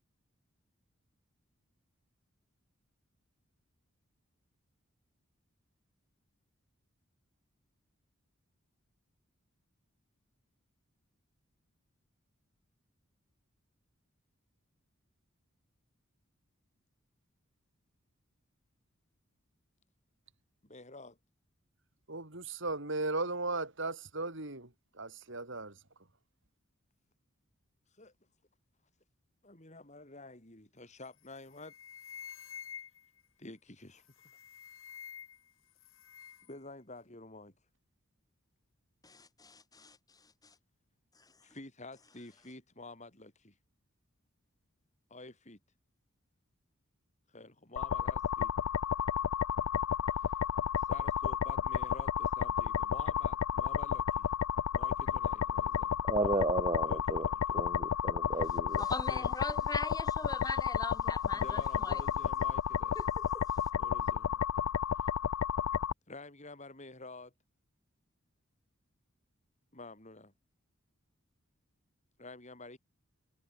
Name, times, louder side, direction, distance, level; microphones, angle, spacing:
voice 1, 20.6-21.2 28.0-28.1 29.4-31.7 33.4-34.1 36.4-37.5 41.4-43.5 45.1-45.6 47.3-48.5 50.1-50.4 50.8-54.3 54.7-55.9 56.2-56.3 56.8-57.0 57.3-57.4 59.1-59.3 61.3-63.0 63.8-64.4 65.0-65.1 66.1-67.3 69.7-70.3 72.2-72.8, left 2 dB, 35° left, 4.6 m, -50 dB
voice 2, 22.1-24.7 25.0-25.7, right 3 dB, 60° right, 4.1 m, -36 dB
sound 1, 31.0-31.3 31.6-33.2 34.0-35.5 35.8-36.6, left 9 dB, 70° left, 3.1 m, -49 dB
voice 3, 39.0-40.5 41.2-41.3 58.8-62.0 62.9-63.5, left 3 dB, 20° left, 7.5 m, -41 dB
sound 2, 47.8-65.9, left 8 dB, 90° left, 0.4 m, -32 dB
voice 4, 56.0-57.3 57.5-58.8, right 2 dB, 25° right, 1.1 m, -33 dB
head